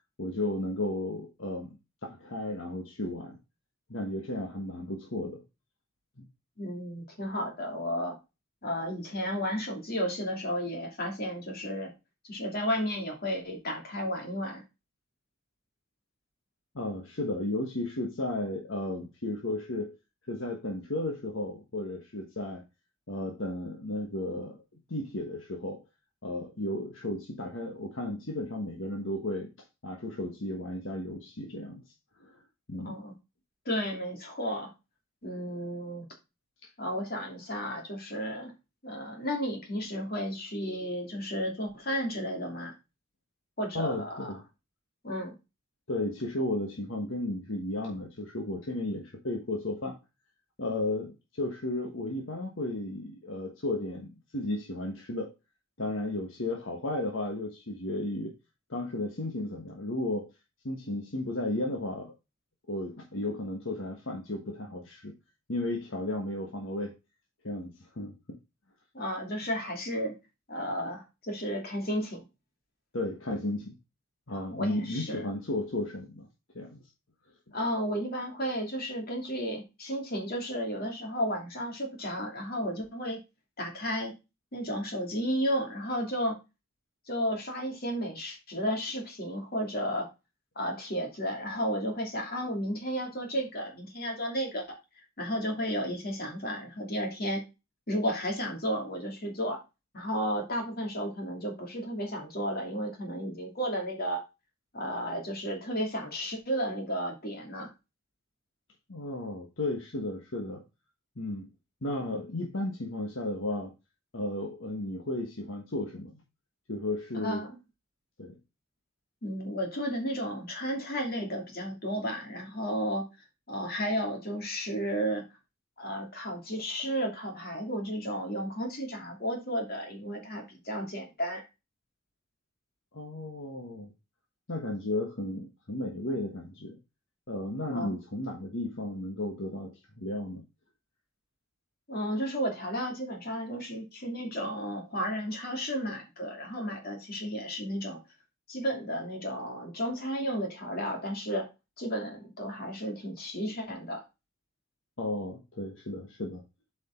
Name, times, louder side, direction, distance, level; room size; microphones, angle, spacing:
voice 1, 0.2-3.4 3.9-5.4 6.2-6.3 16.7-19.9 20.3-22.6 23.1-24.6 24.9-25.8 26.2-29.5 29.8-31.8 32.2-32.4 32.7-32.9 43.7-44.4 45.9-50.0 50.6-55.3 55.8-58.3 58.7-60.3 60.6-62.1 62.7-65.1 65.5-66.9 67.4-68.4 72.9-73.7 74.3-76.3 76.5-76.8 108.9-110.6 111.2-111.5 111.8-113.7 114.1-116.1 116.7-117.4 118.2-118.4 132.9-133.9 134.5-136.8 137.3-140.4 155.0-156.4, left 1 dB, 65° left, 1.4 m, -34 dB
voice 2, 6.6-8.2 8.6-11.9 12.3-14.6 32.8-33.1 33.6-34.7 35.2-36.1 36.8-38.5 38.8-42.7 43.6-44.3 45.0-45.3 68.9-70.1 70.5-72.2 74.3-75.3 77.5-83.2 83.6-84.1 84.5-86.4 87.1-90.1 90.6-94.7 95.0-97.4 97.9-99.6 99.9-104.2 104.7-107.7 117.1-117.6 119.2-123.0 123.5-125.2 125.8-131.4 137.7-138.0 141.9-148.0 148.5-151.5 151.8-154.0, equal, 45° left, 2.7 m, -33 dB
7.9 x 5.2 x 3.7 m
head